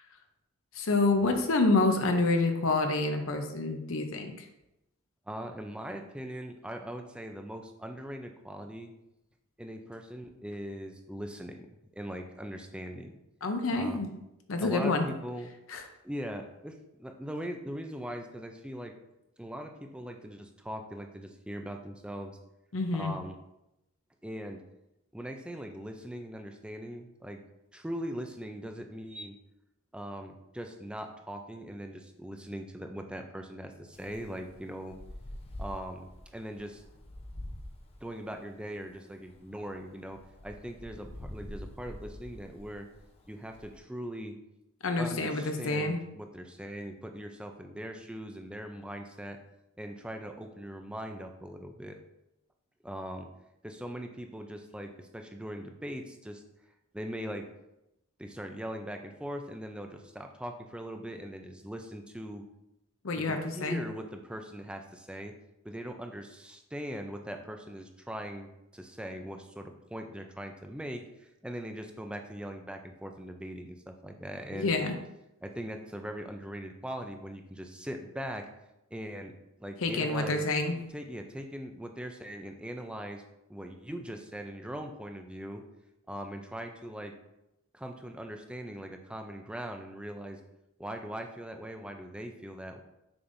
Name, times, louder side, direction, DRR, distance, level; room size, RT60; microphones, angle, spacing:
voice 1, 0.7-4.5 13.4-14.1 14.5-15.0 15.7-15.8 22.7-23.1 44.8-46.0 63.0-63.8 74.5-75.0 79.8-80.8, left 3 dB, 65° left, 5 dB, 0.7 m, -28 dB
voice 2, 5.3-8.9 9.6-13.2 13.8-14.1 14.6-15.5 16.0-18.9 19.4-22.4 22.9-23.4 24.2-24.6 25.1-27.4 27.7-29.4 29.9-35.0 35.6-36.8 38.0-42.9 43.3-44.4 45.0-49.4 49.8-52.0 52.8-53.3 53.6-56.4 56.9-57.5 58.2-62.4 63.1-65.3 65.6-68.5 68.7-74.7 75.4-78.5 78.9-80.6 80.9-83.2 83.5-85.6 86.1-87.1 87.7-90.4 90.8-92.8, equal, 5° right, 5 dB, 0.4 m, -40 dB
Wind, 33.9-43.8, left 1 dB, 25° left, 0.7 m, -46 dB
7.0 x 5.2 x 2.6 m, 0.89 s
head